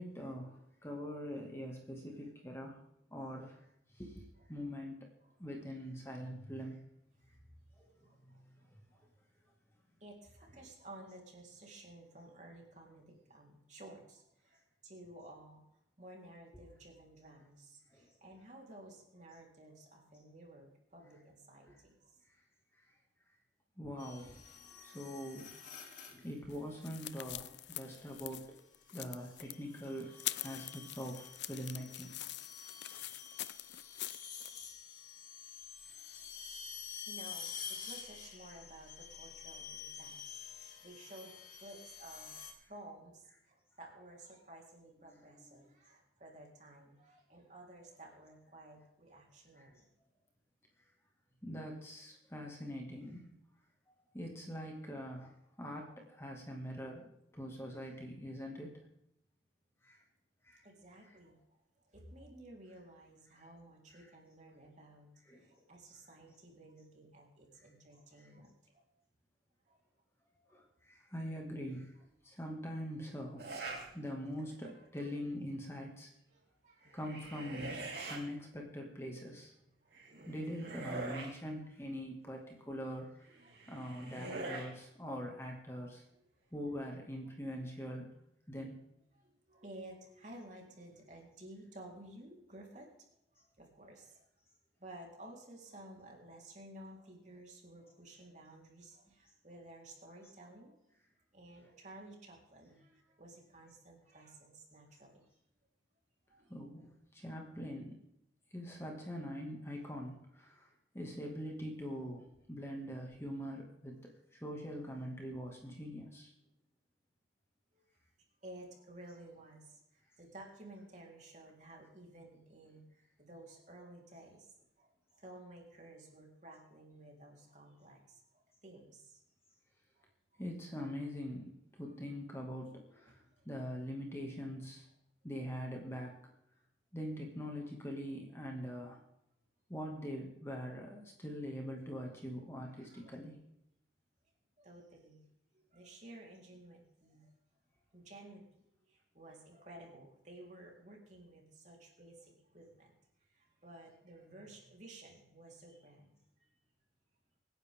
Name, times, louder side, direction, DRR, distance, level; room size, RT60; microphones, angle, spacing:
voice 1, 0.0-2.8 3.1-3.7 3.9-5.1 5.4-6.8 7.8-7.9 8.3-8.4 8.7-9.1 17.9-18.1 21.7-21.8 23.8-24.4 24.8-28.6 28.9-32.1 35.9-36.0 49.6-49.7 51.4-53.3 54.1-58.8 59.8-60.0 60.4-60.7 64.0-64.1 65.3-65.5 70.5-72.0 72.2-73.5 73.9-76.1 76.8-79.5 80.3-83.3 83.7-86.0 86.5-88.1 88.5-88.9 106.5-108.0 108.5-116.3 130.4-134.9 135.2-136.2 136.9-139.0 139.7-143.4, equal, 15° left, 0 dB, 2.1 m, -43 dB
voice 2, 8.0-8.7 10.0-22.2 37.1-49.9 60.6-65.1 65.4-68.9 69.6-69.8 70.5-70.6 72.2-72.4 74.7-75.1 76.3-77.1 79.8-80.0 83.3-83.9 85.8-86.2 89.1-92.9 93.3-94.3 94.8-100.8 101.3-105.3 106.3-106.5 117.7-117.8 118.4-129.2 129.9-130.0 130.3-130.4 131.8-131.9 132.9-133.5 142.8-143.2 144.6-145.3 145.5-147.3 147.9-152.9 153.2-156.5, right 1 dB, 40° right, -1 dB, 3.8 m, -55 dB
sound 1, 24.0-26.4 27.7-28.1 29.0-42.5, left 7 dB, 45° left, 2.9 m, -49 dB
sound 2, 26.5-34.6, left 14 dB, 75° left, 0.5 m, -44 dB
sound 3, 73.4-73.9 74.4-74.8 76.9-78.2 79.9-81.4 83.4-84.7, right 2 dB, 65° right, 4.8 m, -43 dB
25.5 x 10.0 x 3.7 m, 0.79 s
head